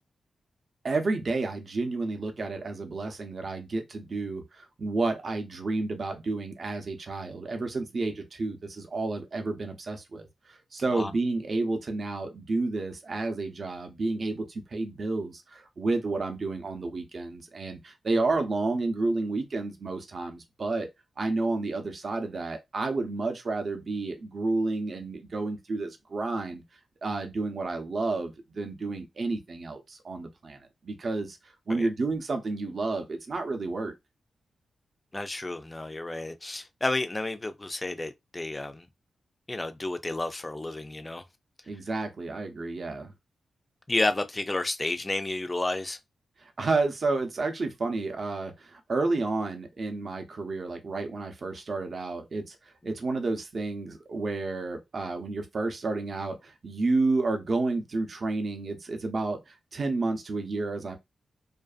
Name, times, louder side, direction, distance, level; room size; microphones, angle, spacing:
voice 1, 0.8-20.9 21.2-26.6 27.0-31.4 31.7-33.9 41.7-43.1 46.4-52.6 52.8-61.0, right 3 dB, 50° right, 0.6 m, -30 dB
voice 2, 35.1-38.9 39.5-41.2 43.9-46.0 52.8-52.9, left 2 dB, 20° left, 0.4 m, -31 dB
2.5 x 2.4 x 2.4 m
cardioid pair, 85°, 0 cm